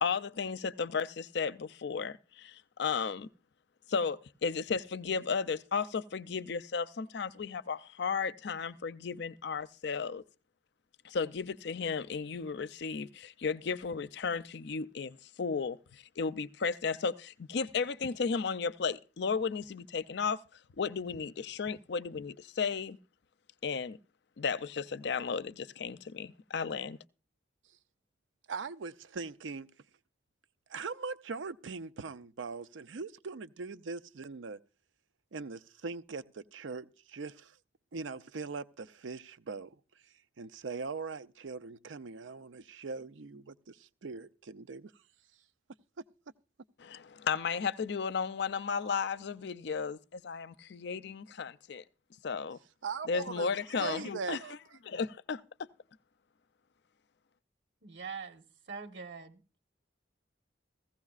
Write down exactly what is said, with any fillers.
all the things that the verses said before. Um, so as it says, forgive others, also forgive yourself. Sometimes we have a hard time forgiving ourselves. So give it to him and you will receive. Your gift will return to you in full. It will be pressed down. So give everything to him on your plate. Lord, what needs to be taken off? What do we need to shrink? What do we need to save? And that was just a download that just came to me. I land. I was thinking, how much are ping pong balls? And who's going to do this in the in the sink at the church? Just, you know, fill up the fish bowl and say, all right, children, come here. I want to show you what the Spirit can do. I might have to do it on one of my lives or videos as I am creating content. So I there's more to come. Yes, so good.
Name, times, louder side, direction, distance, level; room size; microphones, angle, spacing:
voice 1, 0.0-3.3 3.9-10.2 11.0-20.4 20.8-23.0 23.6-24.0 24.4-27.0 46.8-51.8 52.2-52.6 53.1-54.4 54.8-55.4, left 5 dB, 60° left, 0.5 m, -34 dB
voice 2, 28.5-29.7 30.7-34.6 35.3-37.5 37.9-39.8 40.4-44.9 52.8-53.5 53.8-54.6, right 4 dB, 90° right, 0.6 m, -41 dB
voice 3, 57.8-59.4, right 5 dB, 70° right, 1.2 m, -43 dB
16.0 x 15.5 x 2.4 m
head